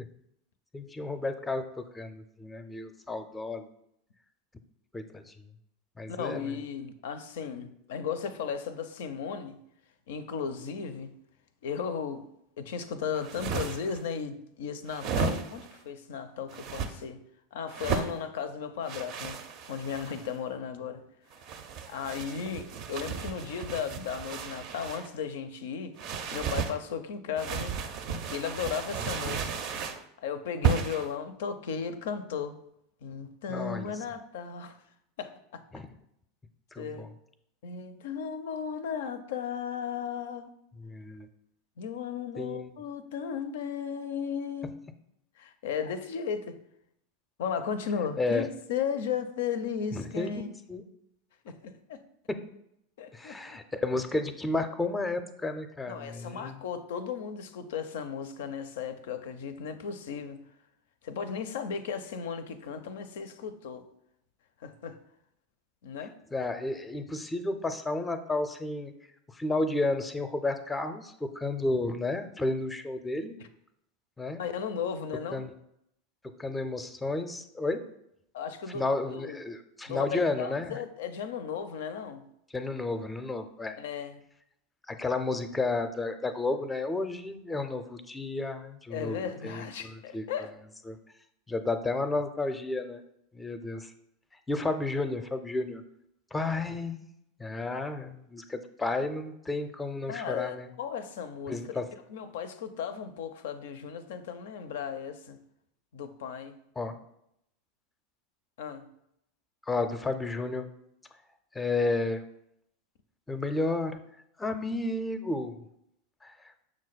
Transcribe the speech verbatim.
Sempre tinha o Roberto Carlos tocando, assim, né, meio saudosa, coitadinho. Mas é, Não, né. e assim, é igual você falou, essa da Simone, inclusive, eu, eu tinha escutado ela tantas vezes, né? E, e esse Natal, onde que foi esse Natal que eu passei? Ah, foi lá no- na casa do meu padrasto, né? Onde minha mãe tá morando agora. Aí, eu lembro que no dia da, da noite de Natal, antes da gente ir, meu pai passou aqui em casa, né? E ele adorava essa música. Aí eu peguei o violão, toquei e ele cantou. Então Olha é só, Natal. muito bom. Então bom Natal. É, E o ano tem novo também. É desse jeito. Vamos lá, continua. Que é, seja feliz quem. sim, é música de que marcou uma época, né, Não, cara, essa é, marcou. Todo mundo escutou essa música nessa época, eu acredito. Não é possível. Você pode nem saber que é a Simone que canta, mas você escutou, né? ah, é é impossível passar um Natal sem o final de ano sem o Roberto Carlos tocando, né, fazendo o show dele, né, Aí ano novo, né? tocando Não? tocando emoções. Oi? Acho que o do, Final do, do final de Roberto ano, Carlos né, é, é de ano novo, né? Não? de ano novo, ano novo, é. É, Aquela música da da Globo, né, "Hoje é um novo dia, de um é novo tempo verdade. que começou", já dá até uma nostalgia, né, meu Deus. E o Fábio Júnior, Fábio Júnior, "Pai", ah, música do pai não tem como não chorar, Cara, né, qual é essa música? Pior apresentação. que meu pai escutava um pouco Fábio Júnior, tentando lembrar essa do pai. Ó, Ah, ó, do Fábio Júnior, eh, "Meu melhor amigo",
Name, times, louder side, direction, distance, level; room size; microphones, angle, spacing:
voice 1, 0.7-3.7 4.9-5.3 6.0-6.5 29.0-29.1 33.5-33.9 35.7-35.9 36.7-37.1 40.8-41.3 42.4-42.7 48.2-48.5 49.9-50.4 50.7-50.8 52.3-52.4 53.1-56.6 66.3-68.9 69.3-73.4 74.2-74.4 75.3-75.5 76.4-77.8 78.7-80.8 82.5-83.8 84.9-90.5 90.9-91.0 91.5-93.0 93.3-93.9 94.5-95.8 96.3-97.1 97.4-100.7 101.5-101.9 106.8-107.0 109.7-110.7 111.5-112.2 113.3-114.0 114.4-115.5 116.2-116.3, left 2 dB, 15° left, 0.5 m, -32 dB
voice 2, 6.1-9.6 10.1-11.1 11.6-12.2 12.6-17.2 17.5-19.4 19.7-21.0 21.9-26.0 26.3-27.8 28.3-29.5 30.2-32.6 33.0-34.8 35.2-35.6 36.8-37.1 37.6-40.5 41.8-44.8 45.4-46.6 47.4-50.5 51.4-52.0 53.0-53.6 55.9-60.4 61.0-63.8 64.6-65.0 65.8-66.2 73.4-73.5 74.4-75.4 78.3-79.4 79.9-82.2 83.8-84.2 88.9-90.5 100.1-101.8 102.1-105.4 105.9-106.6 108.6-108.9, left 7 dB, 75° left, 0.4 m, -35 dB
sound 1, 13.1-14.0 14.9-15.8 16.5-16.9 17.7-18.2 18.9-20.3 21.3-25.1 26.0-26.8 27.4-30.0 30.6-31.1, right 6 dB, 55° right, 0.5 m, -34 dB
6.0 x 2.2 x 4.0 m
hypercardioid pair, 95°, 0 cm